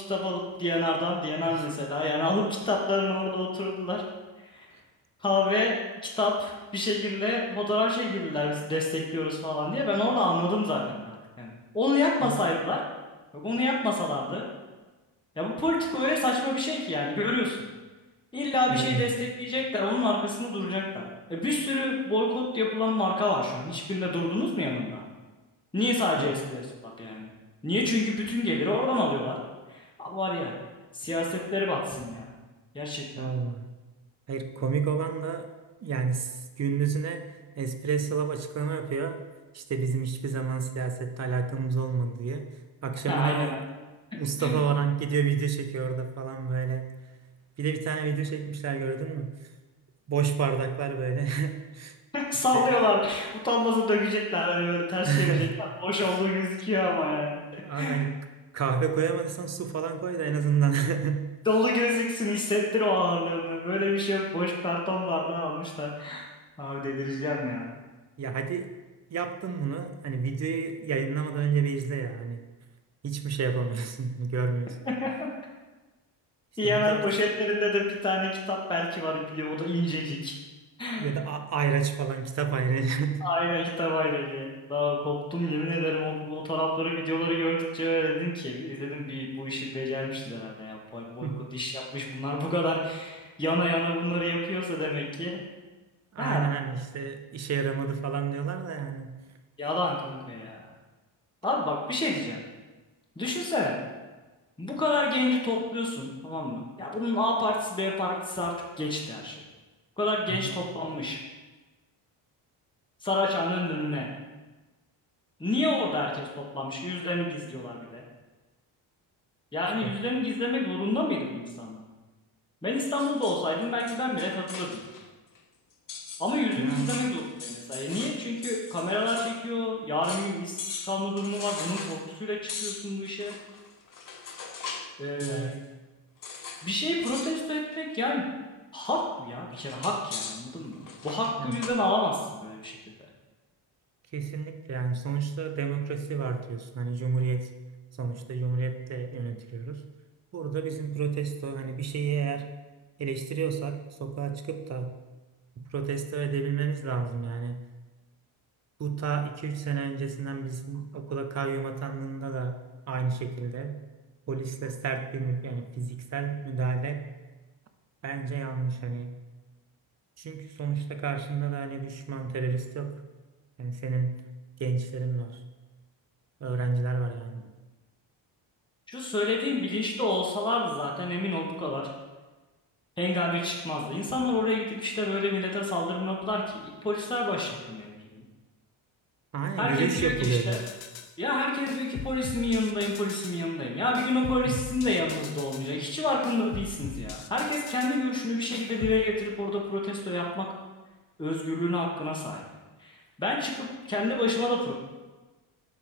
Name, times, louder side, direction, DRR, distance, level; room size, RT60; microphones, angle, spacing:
voice 1, 0.1-4.0 4.5-4.7 5.2-5.7 6.2-12.8 13.3-14.4 15.4-17.6 18.3-19.1 19.4-25.0 25.7-26.7 27.0-27.3 27.6-29.4 29.7-30.5 30.9-32.3 32.7-33.3 43.1-43.6 44.4-44.6 52.1-58.0 61.4-66.3 66.6-67.7 75.0-75.3 76.6-80.3 80.8-81.1 83.2-95.4 96.2-96.5 99.6-100.6 101.4-102.4 103.2-103.8 104.6-109.4 110.0-111.2 113.0-114.1 115.4-118.0 119.5-121.8 122.6-124.8 126.2-133.3 135.0-135.6 136.6-138.2 138.7-142.8 178.9-181.8 183.0-188.2 189.6-190.6 191.2-200.5 201.2-202.4 202.8-204.7, left 2 dB, 10° left, -1 dB, 1.4 m, -28 dB
voice 2, 18.7-19.1 26.2-26.3 33.1-33.7 34.3-35.5 35.8-37.3 37.6-39.2 39.5-42.5 42.8-43.6 44.2-47.0 47.6-49.4 50.1-52.0 52.5-52.7 55.0-55.6 56.0-56.2 57.6-58.2 58.5-61.2 68.2-68.7 69.1-72.5 73.0-74.8 76.6-77.0 81.0-83.2 91.2-91.4 96.1-99.2 110.3-110.6 119.8-120.0 126.6-127.0 135.2-135.6 141.4-141.6 144.1-147.5 148.0-149.9 150.3-152.5 153.0-155.0 155.6-157.6 158.8-162.6 162.9-163.8 164.3-167.0 168.0-169.2 170.2-173.0 173.6-174.2 174.6-175.4 176.4-177.5 189.3-190.6 194.5-194.6, right 6 dB, 35° right, 8 dB, 0.7 m, -30 dB
sound 1, 122.8-125.1 125.3-125.4 125.9-129.4 129.7-129.8 130.0-130.3 130.6-132.0 132.5-134.9 135.2-135.6 136.2-136.7 137.0-137.4 137.7-138.0 139.6-141.7, left 6 dB, 40° left, 0.9 m, -40 dB
sound 2, 190.0-191.1 191.7-193.4 194.0-195.7 196.2-198.0 198.5-199.0, left 7 dB, 90° left, 0.7 m, -40 dB
7.2 x 4.0 x 5.9 m, 1.2 s
cardioid pair, 95°, 48 cm